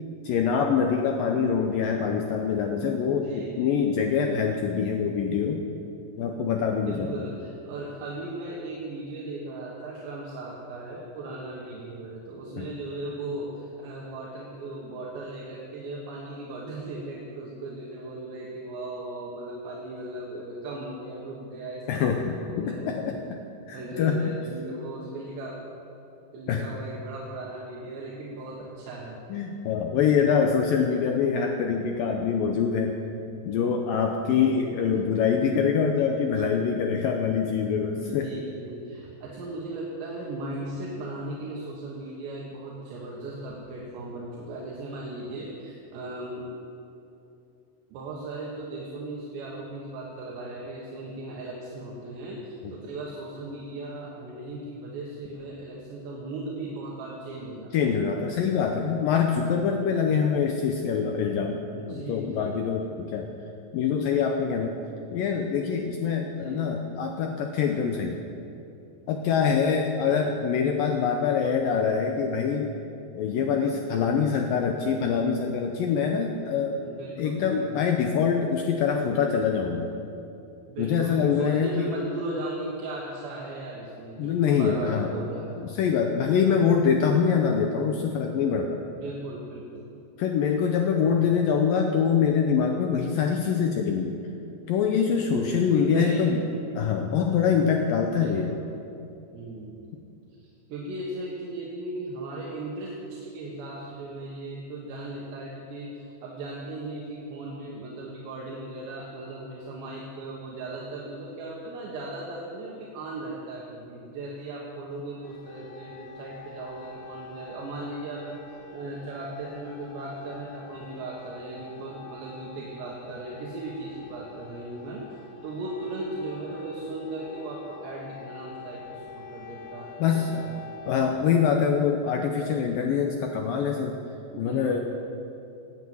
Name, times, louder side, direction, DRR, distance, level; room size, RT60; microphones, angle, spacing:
voice 1, 0.2-5.6 6.2-7.1 12.6-12.7 21.9-23.4 23.7-24.3 26.5-26.7 29.3-33.0 33.5-38.3 57.7-63.3 63.7-64.8 65.1-68.2 69.1-72.7 73.2-76.9 77.2-79.9 80.8-81.9 84.2-85.1 85.6-88.8 90.2-94.2 94.7-96.4 96.8-98.5 130.0-130.3 130.9-134.0 134.4-134.8, left 6 dB, 85° left, 3 dB, 2.0 m, -24 dB
voice 2, 3.0-3.9 6.2-23.1 23.7-25.6 26.3-29.2 34.1-34.8 38.0-46.5 47.9-57.7 61.7-62.6 66.3-66.6 69.9-70.5 76.8-77.8 80.7-85.7 89.0-89.8 91.0-91.3 95.1-96.4 98.2-98.6 99.3-99.9 100.4-118.4 118.7-130.6 134.3-134.8, right 2 dB, 80° right, -3 dB, 3.8 m, -37 dB
sound 1, 115.2-130.9, left 4 dB, 60° left, 2.5 m, -46 dB
18.0 x 9.4 x 7.7 m, 2.8 s
omnidirectional pair, 5.0 m